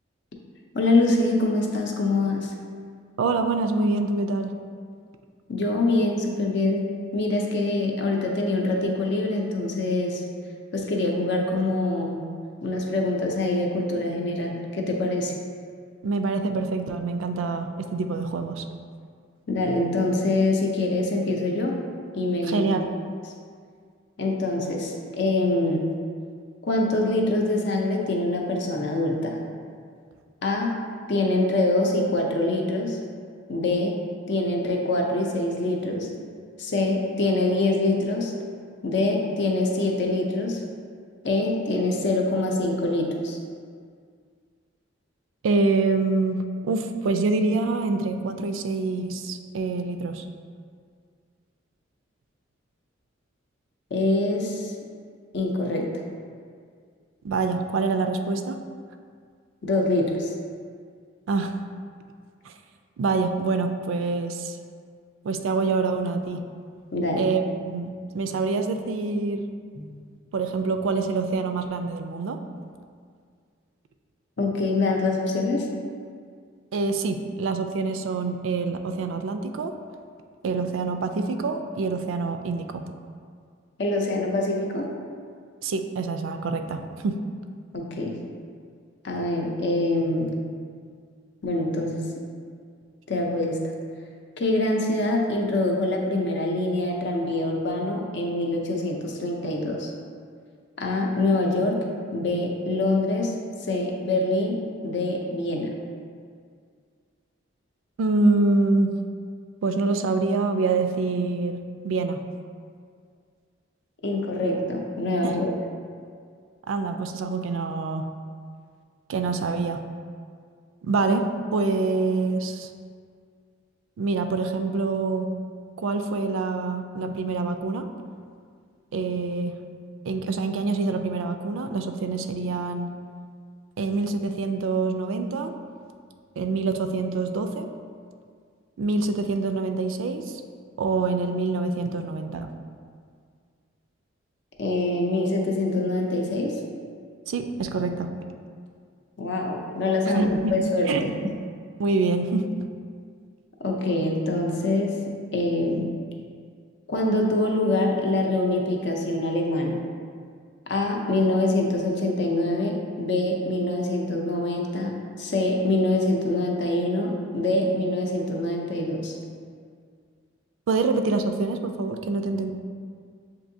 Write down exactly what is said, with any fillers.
Hola Lucía, ¿cómo estás? ¿Cómo vas? Hola, buenas, muy bien, ¿tú qué tal? Yo bien, súper bien. Mira, es que ahorita tenía un ratico libre, entonces pues quería jugar como unas preguntas ahí de cultura general. ¿Qué te parece? Me parece perfecto, me encanta este tipo de juegos. Dale, entonces si quieres empiezo yo y me... Genial. Entonces, em, ¿cuántos litros de sangre tiene una persona adulta? A, tiene entre dos y cuatro litros. B, tiene entre cuatro y seis litros. C, tiene diez litros. D, tiene siete litros. E, tiene cero coma cinco litros. Em, uf, pues yo diría entre cuatro y seis eh, litros. Es incorrecto. Vaya, ¿cuál era la respuesta? Dos litros. Ah, vaya, bueno, pues, pues te hago yo ahora una a ti. Dale. Em, ¿me sabrías decir, por ejemplo, cuál es el océano más grande del mundo? Ok, ¿me das las opciones? Eh, sí, las opciones son el océano Atlántico, el océano Pacífico y el océano Índico. ¿El Océano Pacífico? Sí, esa es la correcta. Ok. A ver, em, bueno, entonces te hago esta. ¿Qué gran ciudad introdujo la primera línea de tranvía urbano en mil ochocientos treinta y dos? A, Nueva York. B, Londres. C, Berlín. D, Viena. Mm, pues no lo sabría, voy a decir Viena. Incorrecto, Nueva York. Anda, pues es algo que no, que no sabía. Vale, pues mira, por ejemplo, ¿cuál fue la, la primera vacuna? Eh, en, qué- o sea, ¿en qué año se hizo la primera vacuna? Las opciones serían en mil setecientos noventa, en mil ochocientos doce, mil setecientos noventa y seis o en el mil novecientos noventa. Eh, mil setecientos noventa y seis. Sí, es correcto. Wow, no la sabía, fue suerte. Muy bien. Ok, entonces, eh, ¿cuándo tuvo lugar la reunificación alemana? A, mil novecientos ochenta y nueve. B, mil novecientos noventa. C, mil novecientos noventa y uno. D, mil novecientos noventa y dos. ¿Podéis repetir las opciones, por favor? Que no te entendí.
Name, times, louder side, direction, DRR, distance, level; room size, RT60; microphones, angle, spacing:
voice 1, 0.7-2.5 5.5-6.9 7.1-10.2 10.7-12.2 12.6-15.3 19.5-21.8 22.1-22.7 24.2-25.8 26.6-29.4 30.4-30.7 31.1-33.0 33.5-33.9 34.3-36.1 36.6-38.3 38.8-40.6 41.2-43.4 53.9-54.7 55.3-55.9 59.6-60.3 66.9-67.3 69.7-69.9 74.4-75.7 83.8-84.9 87.7-88.1 89.0-90.4 91.4-92.1 93.1-93.6 94.4-99.9 100.8-101.8 102.1-103.3 103.7-105.7 114.0-115.5 144.6-146.6 149.2-151.3 153.6-155.0 155.3-155.9 156.9-159.8 160.7-169.2, left 2 dB, 60° left, 0 dB, 0.6 m, -24 dB
voice 2, 3.2-4.5 16.0-18.6 22.4-22.9 45.4-50.2 57.2-58.6 61.3-61.6 62.5-62.6 63.0-64.6 65.2-66.4 67.2-69.5 70.3-72.4 76.7-79.7 80.4-82.9 85.6-87.2 108.0-108.9 109.6-112.2 115.2-115.4 116.7-118.1 119.1-119.8 120.8-122.7 124.0-125.3 125.8-127.9 128.9-129.6 130.1-132.9 133.8-135.5 136.4-137.7 138.8-140.2 140.8-142.5 147.3-148.1 150.1-150.5 150.9-151.0 151.8-152.4 170.7-172.5, right 3 dB, 75° right, 7 dB, 0.3 m, -26 dB
7.2 x 2.7 x 2.6 m, 2.1 s
head